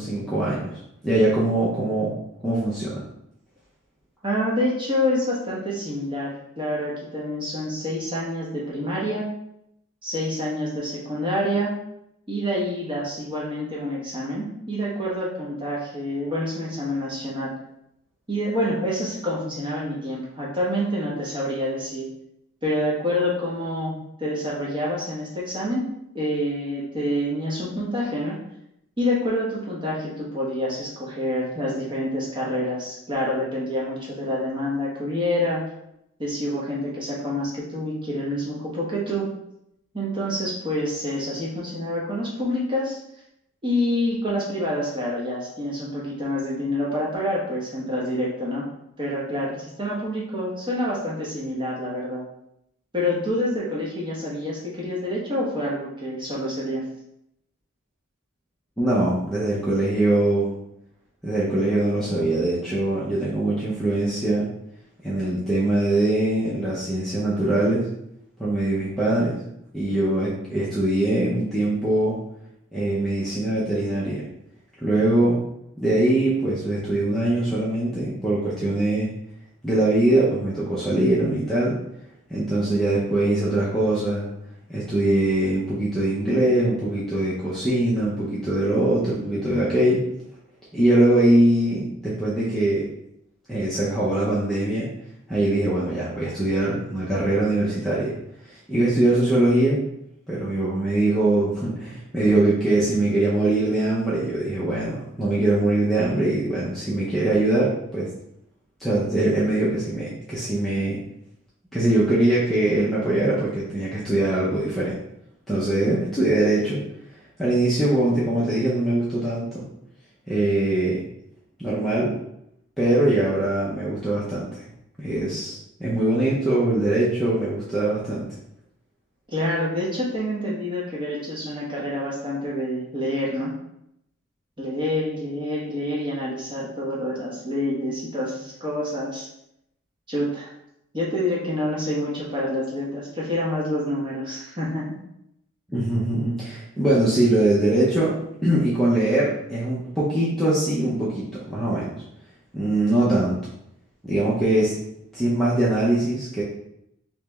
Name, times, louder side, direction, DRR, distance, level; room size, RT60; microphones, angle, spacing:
voice 1, 0.0-2.1 2.4-3.0 58.8-60.5 61.2-64.5 65.0-67.9 68.4-69.4 69.7-72.2 72.7-74.2 74.8-75.4 75.8-79.1 79.6-81.8 82.3-84.3 84.7-90.0 90.7-92.9 93.5-94.9 95.3-98.1 98.5-99.8 100.3-108.1 108.8-111.0 111.7-115.0 115.5-116.8 117.4-119.6 120.3-121.0 121.6-122.1 122.8-124.6 125.0-128.3 145.7-148.2 148.4-151.9 152.5-153.4 154.0-154.8 155.1-156.4, right 1 dB, ahead, -9 dB, 0.6 m, -22 dB
voice 2, 4.2-6.3 6.6-9.3 10.0-11.8 12.3-17.5 18.3-22.1 22.6-25.9 26.1-28.4 29.0-35.6 36.2-39.3 39.9-43.0 43.6-48.6 49.0-52.2 52.9-56.8 129.3-133.5 134.6-139.3 140.1-140.5 140.9-145.0, left 1 dB, 20° right, -5 dB, 0.9 m, -27 dB
3.3 x 2.9 x 3.4 m, 0.79 s
head